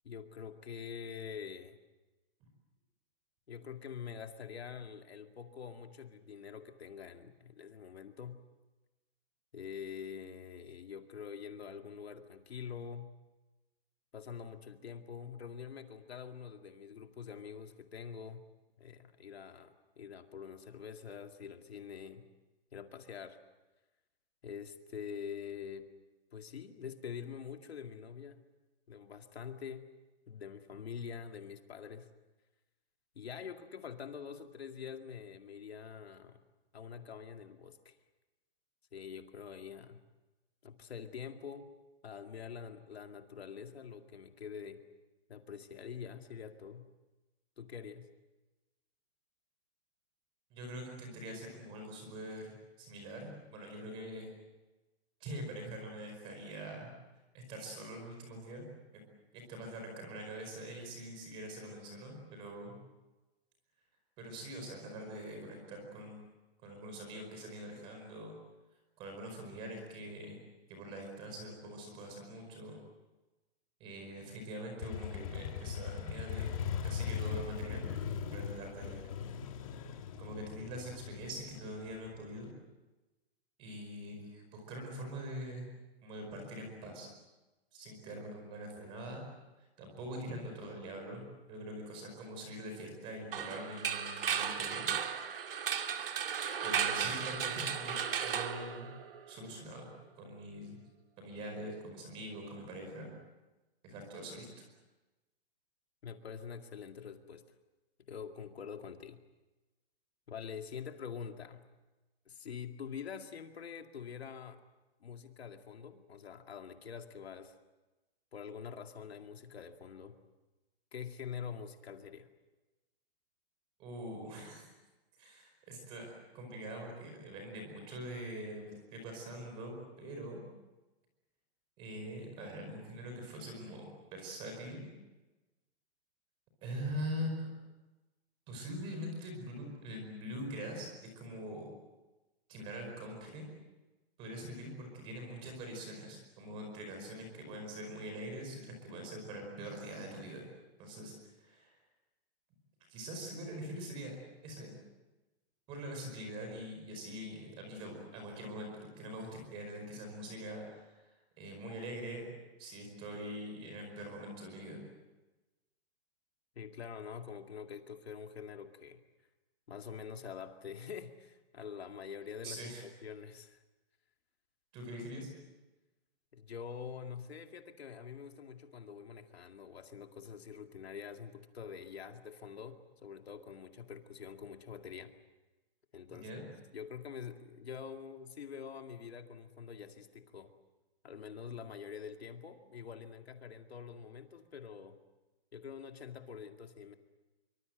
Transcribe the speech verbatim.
Yo creo que yo creo que me gastaría el, el poco o mucho de dinero que tenga en, en ese momento. Eh, yo creo yendo a algún lugar tranquilo, pasando mucho el tiempo, reunirme con cada uno de mis grupos de amigos que tengo, eh, ir a ir a por unas cervezas, ir al cine, ir a pasear. Este, pues sí, despedirme mucho de mi novia, de bastante, de mi familia, de mis padres. Y ya, yo creo que faltando dos o tres días me, me iría a una cabaña en el bosque. Sí, yo creo ahí a, a pasar el tiempo, a admirar la, la naturaleza, lo que me quede de, de apreciar y ya, sería todo. ¿Tú qué harías? Yo creo que intentaría hacer como algo súper similar. Bueno, yo creo que, que mi pareja no me dejaría estar solo los últimos días. Es es capaz de arrancarme la cabeza de ella si, si quiere hacer lo que mencionó, pero, pero sí, o sea, tratar de conectar con, con algunos amigos que se han ido alejando, con algunos familiares que, que por la distancia tampoco se puede hacer mucho. Eh, definitivamente como que me empieza a dar miedo de casi que todo lo material para tratar de como que tener las experiencias que todavía no he podido y buscar una forma de, como de partir en paz, sin quedarme con ganas de nada, tampoco tirando todo el diablo. Yo creo que cosas como salir de fiesta y inmolarme con algún amigo, pero sí tratar de tener algo solucionado con mis familiares, con mis amigos, con mi pareja, dejar todo eso listo. Me parece una excelente respuesta. Yo concuerdo contigo. Vale, siguiente pregunta. Si tu vida siempre tuviera música de fondo, o sea, a donde quieras que vas, por alguna razón hay música de fondo, ¿qué género musical sería? Uh, está complicado porque depende mucho de lo que esté pasando, pero eh, a ver, algún género que fuese como versátil. Ah, posiblemente el, blue- el bluegrass es como similar al country. Podría servir porque tiene muchas variaciones, como entre canciones que pueden ser muy alegres y otras que pueden ser para el peor día de tu vida. Entonces, quizás si fuera a elegir sería ese, por la versatilidad y, y así aplica a cualquier momento, que no me gustaría tener quizás música eh, muy alegre si estoy en el peor momento de mi vida. Sí, claro, ¿no? Como que no que hay que coger un género que más o menos se adapte a la mayoría de las Sí, situaciones. ¿tú qué elegirías? Yo no sé, fíjate que a mí me gusta mucho cuando voy manejando o haciendo cosas así rutinarias, un poquito de jazz de fondo, sobre todo con mucha percusión, con mucha batería. Entonces, ¿Ya? yo creo que me, yo sí veo a mi vida con un fondo jazzístico, al menos la mayoría del tiempo. Igual y no encajaría en todos los momentos, pero yo creo un ochenta por ciento sí.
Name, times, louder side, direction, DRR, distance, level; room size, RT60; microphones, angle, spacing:
voice 1, 0.0-1.8 3.5-8.4 9.5-13.1 14.1-18.4 18.8-22.2 22.7-23.4 24.4-25.9 26.3-28.4 28.9-29.9 30.3-32.1 33.2-36.4 36.7-38.0 38.9-40.0 40.6-41.7 42.0-44.8 45.3-46.9 47.6-48.1 106.0-107.4 108.1-109.2 110.3-111.7 112.3-114.6 115.0-117.5 118.3-120.2 120.9-122.3 166.6-169.0 169.7-173.6 176.3-185.1 185.9-186.5 186.7-190.5 191.0-195.0 195.5-196.9, left 7 dB, 75° left, 5 dB, 2.3 m, -45 dB
voice 2, 50.5-54.3 55.2-56.9 57.3-58.6 58.9-59.0 59.3-62.8 64.2-66.2 66.6-68.3 69.0-70.4 70.7-72.8 73.8-77.9 78.3-79.0 80.2-82.5 83.6-85.6 86.0-87.1 87.7-89.2 89.8-94.9 96.6-98.9 99.3-99.9 100.2-100.8 101.2-103.1 103.8-104.6 123.8-124.7 125.2-130.4 131.8-134.9 136.6-137.5 138.5-141.7 142.5-143.5 144.2-150.5 150.8-151.1 151.4-151.7 152.9-154.2 154.4-154.7 155.7-161.0 161.4-162.3 162.6-164.8 172.4-172.8 174.7-175.3 186.1-186.4, equal, 15° right, 3 dB, 5.0 m, -43 dB
Motorcycle, 74.8-82.5, left 8 dB, 35° left, 1.8 m, -39 dB
sound 1, 93.3-99.3, right 8 dB, 60° right, 2.2 m, -35 dB
25.0 x 24.5 x 7.9 m, 1.1 s
hypercardioid pair, 180°, 32 cm